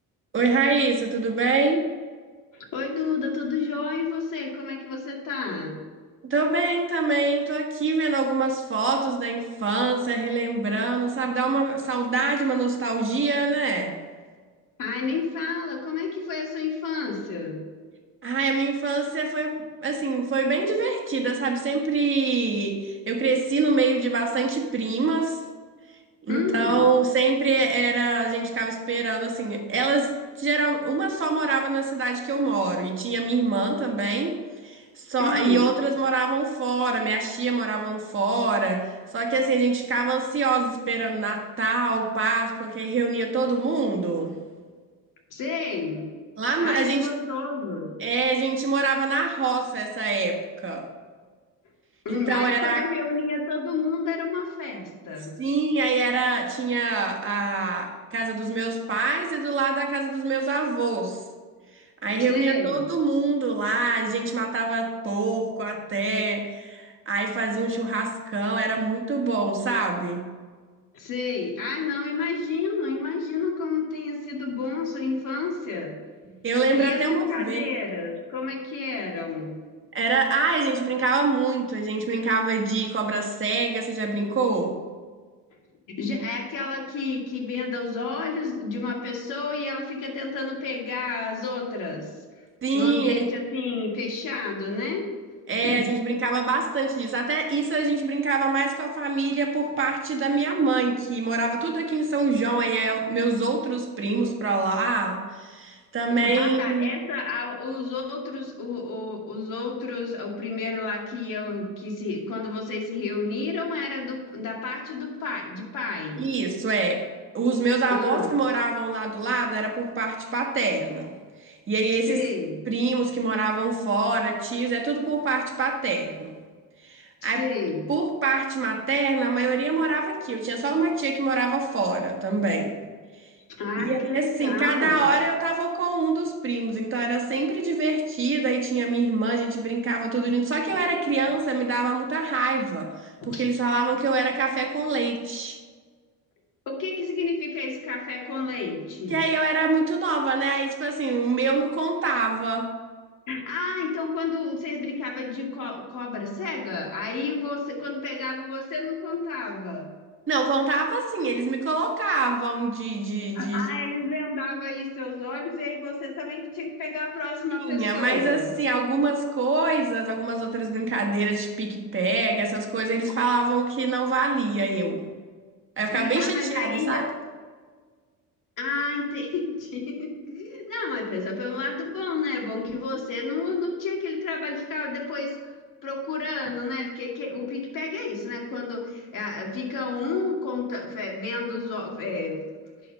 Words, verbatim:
Oi, Raíssa, tudo bem? Oi, Duda, tudo jóia? E você? Como é que você tá? Tô bem também, tô aqui vendo algumas fotos da infância, relembrando, sabe? Dá uma saudade, uma nostalgia, né? Ai, nem fala, como é que foi a sua infância? Ai, a minha infância foi, assim, foi bem divertida, sabe? Sempre eu cresci no meio de bastante primas. Hum, Então, sempre era, a gente ficava esperando, assim, elas, geral, uma só morava na cidade que eu moro, e tinha minha irmã também, só, e hum. outras moravam fora, minha tia moravam fora, só que assim, a gente ficava ansiosa esperando Natal, Páscoa, que aí reunia todo mundo. Sei. Lá, na- a Ai, que gente, gostoso. é, a gente morava na roça essa época, Hum, então aí quando era. reunia todo mundo era uma festa. Sim, aí era, tinha a casa dos meus pais e do lado a casa dos meus avós. Aí reunia Sei. todo mundo lá, a gente matava porco até, aí fazia um churrascão, era muito bom, sabe? Sei. Ah, não, imagino, imagino como tenha sido bom a sua infância. Eu lembro E as até uma vez, brincadeiras, como é que eram? era, ai, a gente brincava muito, a gente brincava de cobra cega, você já brincou? Já- É aquela que, que venda os olhos de uma pessoa e ela fica tentando pegar as outras no Sim, ambiente assim fechado, né? é, a gente brincava bastante disso. Até isso a gente brincava mais com a família por parte da minha mãe, que morava tudo aqui em São João, aí é, meus outros primos pra lá. Ah, tá. Também, Essa, a- os outros, o, o- os outros, o primeiro lá que iam, que se, quando vocês se reuniram era do, da parte do pai, de pai. isso é. Os meus avós que Ah, moravam lá do lado era por parte paterna. E aí esses sei, primos que moravam fora, tios, é tudo por parte paterna. Aí, sei. por parte materna, a maioria morava aqui. Eu tinha só uma tia que morava fora também. E Ah, que aí, assim, cada legal. hora eu tava com um dos primos, então era sempre divertido. Aí tinha minha irmã, a gente brincava tudo junto. Só que eu era criança, me dava muita raiva, porque eles falavam que eu era café com leite. O que que significa esse café com Que leite? aí eu era muito nova, né? Aí, tipo assim, o meu não contava. Ah, então quando vocês brincavam de co- cobra cega, aí você, quando pegava você não contava. Não, contava assim, eles me colocavam de, de, de Ah, eles vendavam aí seus olhos e aí você também que tinha que pegar a próxima tinha, mas pessoa. assim, algumas coisas, algumas outras brincadeiras de pique-pega, essas coisas, eles falavam que não valia eu. Aí eu ficava bem Ah, mas chateada, aí. sabe? Ah, entendi. Não, mas pensa pelo lado bom, né? Bom que você não, não tinha aquele trabalho de ficar depois procurando, né? Porque que- o pique-pega é isso, né? Quando eh, fica um conta, eh, vendo os, ó- eh,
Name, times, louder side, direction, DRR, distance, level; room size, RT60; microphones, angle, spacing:
voice 1, 0.3-1.9 6.3-14.0 18.2-25.4 26.2-30.1 30.4-34.4 34.6-44.3 46.4-47.1 48.0-50.9 52.1-52.9 55.4-61.2 62.0-70.2 76.4-77.7 79.9-84.8 92.6-93.3 95.5-106.9 116.2-117.0 117.3-121.1 121.4-122.2 122.7-126.3 126.8-127.5 127.9-132.7 133.8-145.6 149.1-152.7 160.3-163.7 167.6-175.1 175.8-177.1, right 3 dB, 35° right, 2 dB, 1.7 m, -25 dB
voice 2, 2.5-5.7 14.8-17.6 26.3-26.8 35.2-35.6 45.3-46.1 46.6-47.9 52.0-55.3 62.2-62.8 70.9-75.9 76.8-79.5 86.0-92.1 92.7-95.1 95.6-95.9 106.2-116.2 117.9-118.3 122.1-122.6 127.4-127.8 133.6-135.1 143.2-143.5 146.7-149.2 153.3-159.9 163.3-168.5 175.9-177.1 178.6-185.5 185.8-192.4, left 4 dB, 60° left, 0 dB, 2.4 m, -30 dB
11.0 x 4.8 x 5.5 m, 1.5 s
cardioid pair, 120°, 36 cm